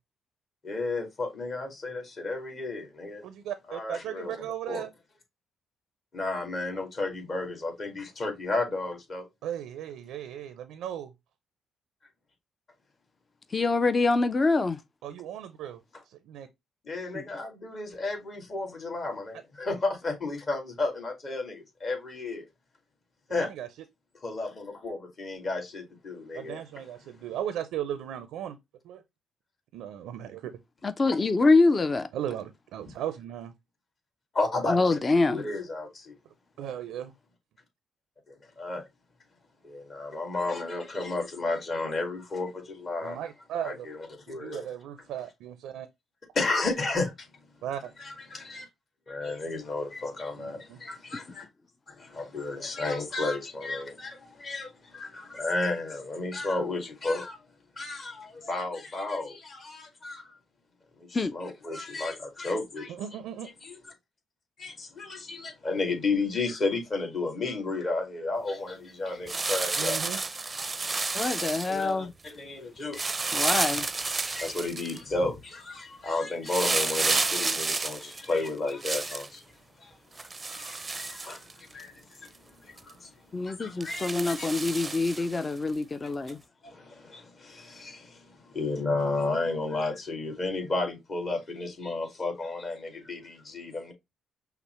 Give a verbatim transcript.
Yeah, fuck, nigga. I say that shit every year, nigga. What you got? Got right, turkey burger over there? Nah, man, no turkey burgers. I think these turkey hot dogs, though. Hey, hey, hey, hey, let me know. He already on the grill. Oh, you on the grill, Nick? Yeah, nigga, I do this every fourth of July, my nigga. My family comes up and I tell niggas every year. I ain't got shit. Pull up on the fourth if you ain't got shit to do, nigga. I damn sure ain't got shit to do. I wish I still lived around the corner. That's my. No, I'm at crib. I thought you. Where you live at? I live out out Towson now. Oh, how about oh damn. It is out see. Hell yeah. All right. Yeah, nah, my mom and them come up to my joint every fourth of July. I, like, I, I get on the grill. That rooftop, you know what I'm saying? Bye. Man, niggas know where the fuck I'm at. I'll be at the same place, my nigga. Damn, let me smoke with you, folks. Bow, bow. Let me smoke with you like I joke with you. That nigga D D G said he finna do a meet and greet out here. I hope one of these young niggas crash out. What the hell? That thing ain't a joke. Why? That's what he did, dope. I don't think Baltimore one of them cities niggas gonna just play with like that, huh? Niggas just pulling up on D D G. They gotta really get a life. Yeah, nah, I ain't gonna lie to you. If anybody pull up in this motherfucker on that nigga D D G, them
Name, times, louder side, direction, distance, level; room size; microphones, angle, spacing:
voice 1, 0.6-3.3 3.7-4.4 4.7-4.8 6.1-9.3 16.8-22.5 23.3-23.5 24.2-26.6 34.3-35.0 35.3-36.2 38.6-38.8 39.6-43.2 43.6-44.6 46.4-47.3 48.0-48.7 49.1-51.5 51.9-57.4 57.8-60.4 61.0-62.9 63.6-63.8 64.6-70.1 70.5-70.7 71.7-73.4 74.2-79.4 79.8-79.9 80.2-82.3 82.6-83.1 83.4-84.5 85.2-85.3 86.6-93.9, left 3 dB, 45° left, 1.9 m, -33 dB
voice 2, 3.2-4.9 9.4-11.1 15.0-16.5 23.4-23.7 26.3-28.6 28.8-29.0 29.7-30.5 32.1-33.5 36.6-37.1 43.0-43.9 44.3-45.9 47.6-47.9 50.4-50.8 62.9-63.5 69.8-70.2, right 10 dB, 90° right, 0.5 m, -36 dB
voice 3, 13.5-14.8 17.1-17.2 30.8-32.1 34.7-35.5 61.1-61.3 71.1-72.1 73.3-73.9 83.3-86.4, left 3 dB, 30° left, 0.5 m, -25 dB
sound 1, 69.3-71.9 72.9-75.0 76.5-79.3 80.2-81.8 82.3-82.4 82.8-82.9 83.8-85.4 86.3-86.4, right 3 dB, 25° right, 0.5 m, -30 dB
5.6 x 2.0 x 4.3 m
cardioid pair, 90°, 0 cm